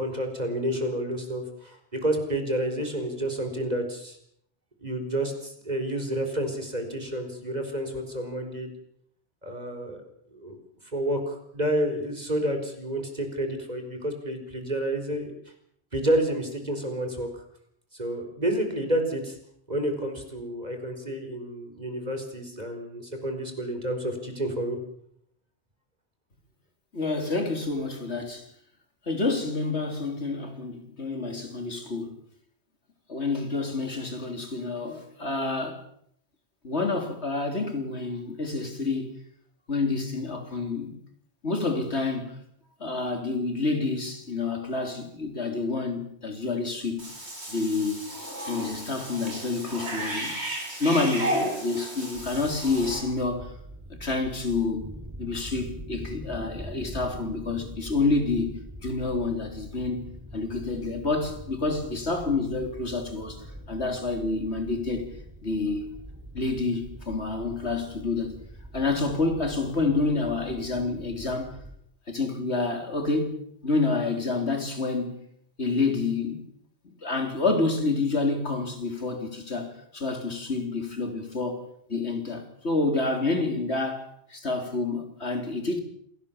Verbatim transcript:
contract termination, all those stuff. Because plagiarization is just something that you just uh, use references, citations, you reference what someone did uh, for work, that is so that you won't take credit for it, because pla- plagiarism, plagiarism is taking someone's work. So basically, that's it when it comes to, I can say, in universities and secondary school in terms of cheating for me. Yeah, thank you so much for that. I just remember something happened during my secondary school. When you just mentioned secondary school now, uh, one of uh, I think when S S three, when this thing happened, most of the time, uh, the ladies in our class they are the one that usually sweep the there is a staff room that's very close to them. Normally, there's- you cannot see a senior trying to maybe sweep a, cl- uh, a staff room because it's only the junior one that is being allocated there. But because the staff room is very closer to us, and that's why we mandated the lady from our own class to do that. And at some point, at some point during our exam, exam, I think we are okay during our exam. That's when a lady and all those ladies usually comes before the teacher so as to sweep the floor before they enter. So there are many in that staff room and a teacher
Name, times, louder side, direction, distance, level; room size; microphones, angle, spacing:
voice 1, 0.0-4.2 4.8-8.7 9.4-10.0 10.3-10.6 10.9-15.3 15.9-17.3 17.9-19.4 19.7-24.8, right 1 dB, 40° right, 4.6 m, -29 dB
voice 2, 26.9-28.5 29.1-32.1 33.1-35.8 36.6-39.1 39.7-41.0 41.4-42.3 42.8-47.0 47.5-48.0 48.5-50.3 50.8-53.5 53.9-54.9 55.2-60.1 60.3-65.1 65.4-65.8 66.3-68.4 68.7-71.5 72.1-73.4 73.6-75.2 75.6-76.4 76.8-85.8, left 3 dB, 85° left, 3.8 m, -28 dB
Cat / Bathtub (filling or washing), 47.0-53.0, right 1 dB, 80° right, 6.8 m, -33 dB
sound 1, 52.1-71.8, equal, 15° right, 4.0 m, -43 dB
27.0 x 18.0 x 7.2 m
omnidirectional pair, 1.1 m